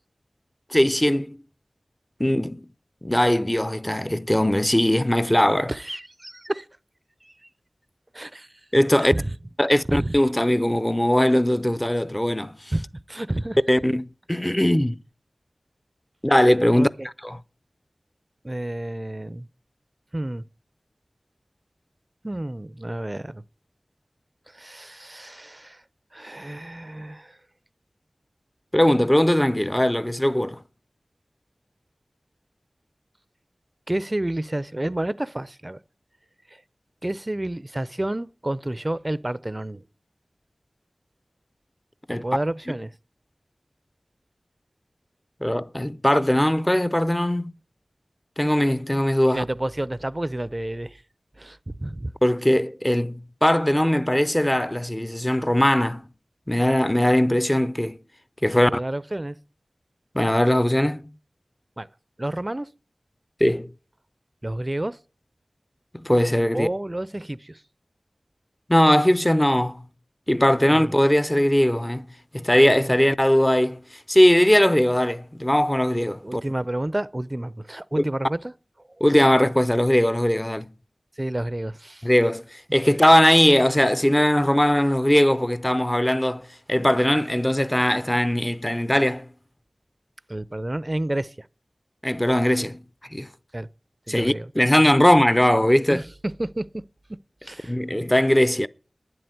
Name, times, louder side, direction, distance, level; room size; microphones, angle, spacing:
voice 1, 0.7-1.4 2.2-2.6 3.0-5.7 8.7-9.1 9.6-12.6 13.7-15.0 16.2-16.9 17.2-17.4 28.7-30.6 42.1-42.2 45.4-47.5 48.4-49.4 52.2-56.0 56.5-58.0 58.4-58.8 60.1-61.1 63.4-63.7 65.9-66.7 68.7-69.8 70.3-72.1 72.3-73.8 74.1-76.4 78.0-78.1 79.0-80.7 82.0-89.3 92.0-92.8 93.1-93.3 94.1-96.0 97.6-98.7, left 1 dB, 15° left, 0.6 m, -20 dB
voice 2, 5.7-6.7 7.2-7.5 8.1-8.5 9.0-9.4 9.7-10.2 12.7-13.6 16.7-17.1 18.4-19.5 20.1-20.4 22.2-23.4 24.5-25.8 26.1-27.4 33.9-35.8 37.0-39.8 42.1-42.9 49.3-51.0 51.4-52.1 58.7-59.4 61.8-61.9 62.2-62.7 64.4-65.0 66.5-67.6 70.7-70.9 72.8-73.1 76.2-78.5 81.2-82.1 90.3-91.5 93.5-93.7 94.1-94.5 95.9-96.8 97.4-97.8, right 1 dB, 30° right, 0.5 m, -30 dB
9.8 x 7.9 x 9.5 m
wide cardioid pair, 45°, 0 cm